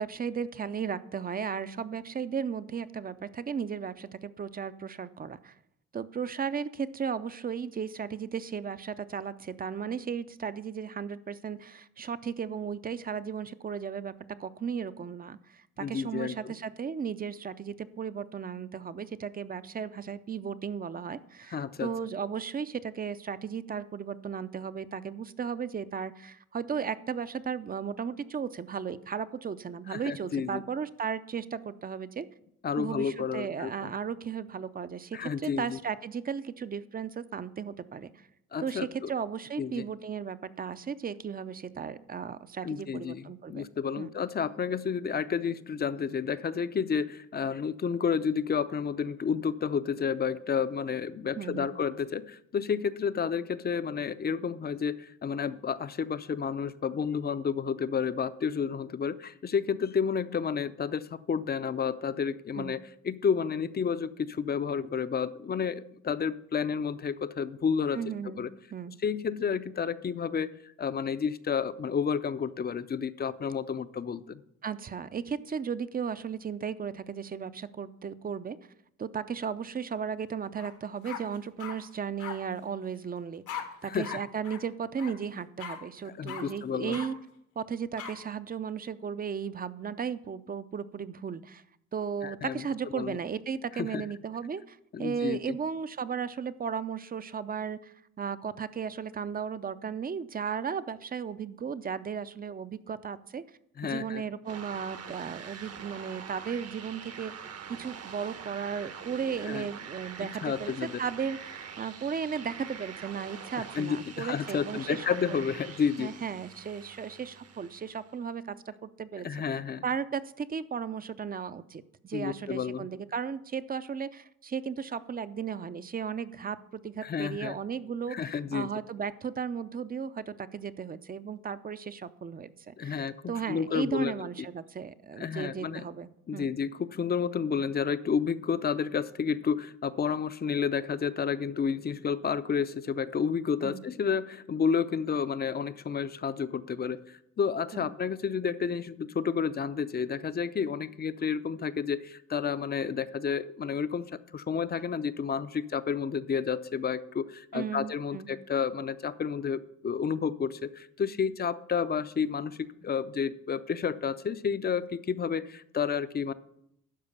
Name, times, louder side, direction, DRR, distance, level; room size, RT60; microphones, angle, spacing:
voice 1, 0.0-5.5 5.9-14.1 14.4-32.3 32.8-38.3 38.6-43.6 44.0-44.1 51.4-51.7 62.6-62.7 67.9-68.4 68.7-68.9 74.6-78.6 79.0-83.4 83.8-87.1 87.6-91.6 91.9-103.4 103.8-107.3 107.8-110.7 111.0-115.0 115.3-115.4 116.0-119.3 119.8-136.5 143.6-143.8 147.7-147.9 157.5-158.3, right 7 dB, 30° right, 15 dB, 0.5 m, -35 dB
voice 2, 15.8-16.5 21.5-21.9 29.9-30.6 32.6-33.9 35.1-35.8 38.5-39.1 39.6-39.8 42.6-68.0 68.4-68.5 69.0-74.4 83.8-84.2 86.2-87.0 92.2-92.6 92.9-93.2 93.8-94.0 94.9-95.6 103.8-104.2 109.5-109.7 110.2-110.9 113.6-116.1 119.2-119.8 122.1-122.9 127.0-127.5 128.1-128.7 132.8-134.3 135.2-135.8 136.3-154.0 154.3-166.3, left 6 dB, 30° left, 15 dB, 0.6 m, -31 dB
sound 1, 80.6-80.7 81.0-81.8 82.2-82.3 83.5-83.6 84.0-84.2 84.4-84.6 85.0-85.1 85.6-85.8 86.3-86.4 86.9-87.1 88.0-88.1, left 8 dB, 85° left, 1.7 m, -38 dB
sound 2, 104.5-118.2, right 7 dB, 55° right, 1.1 m, -44 dB
12.5 x 4.9 x 6.7 m, 0.76 s
cardioid pair, 90°, 30 cm